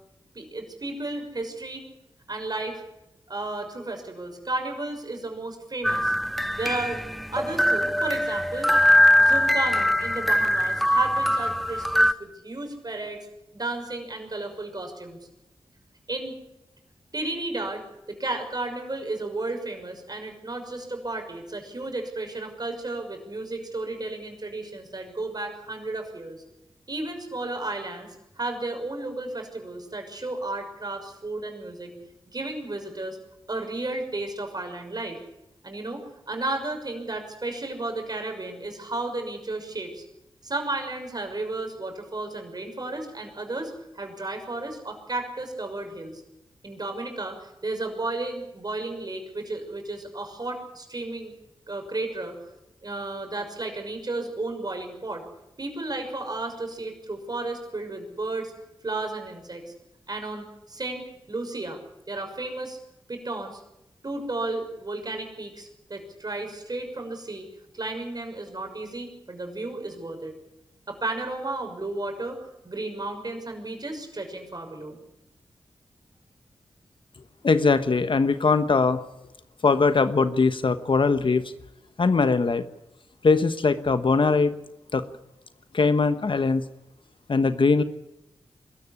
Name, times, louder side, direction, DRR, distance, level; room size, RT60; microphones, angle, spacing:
voice 1, 0.3-1.9 2.3-2.8 3.3-6.1 6.6-7.0 7.3-8.7 9.2-13.3 13.5-15.2 16.1-16.4 17.1-17.8 18.1-26.4 26.9-28.1 28.4-31.9 32.3-33.2 33.5-35.2 35.6-40.0 40.4-46.2 46.6-51.3 51.7-52.4 52.8-55.2 55.6-58.5 58.8-59.6 60.1-61.8 62.1-62.8 63.1-63.6 64.0-67.5 67.7-70.3 70.9-72.4 72.6-75.0, right 2 dB, 45° right, 4 dB, 6.2 m, -33 dB
sound 1, 5.8-12.1, equal, ahead, 0.8 m, -22 dB
voice 2, 77.4-79.0 79.6-81.4 82.0-82.6 83.2-84.5 84.9-85.0 85.7-86.7 87.3-87.8, left 4 dB, 60° left, 11 dB, 1.2 m, -21 dB
22.0 x 14.0 x 10.0 m, 0.91 s
cardioid pair, 50°, 10 cm